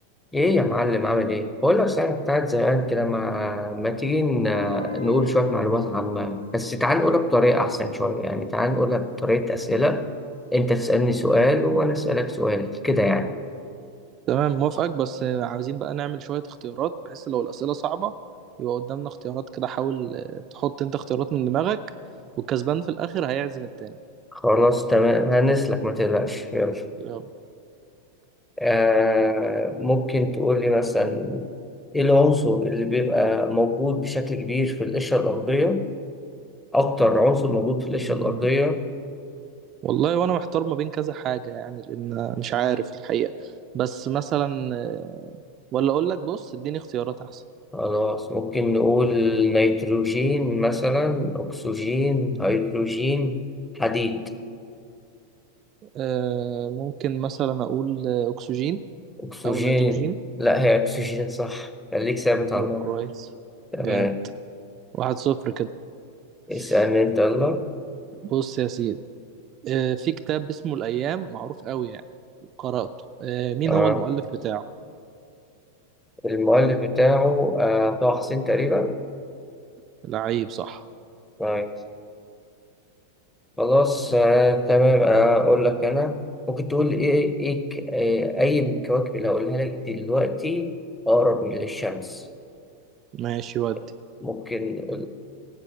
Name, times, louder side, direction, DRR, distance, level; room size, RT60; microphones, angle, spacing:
voice 1, 0.3-10.1 10.5-13.3 24.3-26.8 28.6-31.5 31.9-35.9 36.7-38.8 47.7-53.4 53.8-54.3 59.2-60.1 60.4-62.9 63.7-64.2 66.5-67.7 73.6-74.0 76.2-79.0 81.4-81.7 83.6-90.8 91.1-92.2 94.2-95.1, left 1 dB, 10° left, 10 dB, 0.8 m, -22 dB
Guitar, 4.5-9.4, equal, 85° left, 0.7 m, -38 dB
voice 2, 14.3-18.1 18.6-21.8 22.4-23.9 27.0-27.2 38.0-38.5 39.8-45.3 45.7-47.4 55.9-58.8 59.4-60.2 62.5-63.3 63.8-64.1 64.9-65.7 66.5-66.7 68.2-69.0 69.6-72.0 72.6-72.9 73.2-74.6 80.0-80.8 93.1-93.8, right 10 dB, 30° right, 8 dB, 0.4 m, -27 dB
18.0 x 8.2 x 5.9 m, 2.5 s
figure-of-eight pair, 90°, 0 cm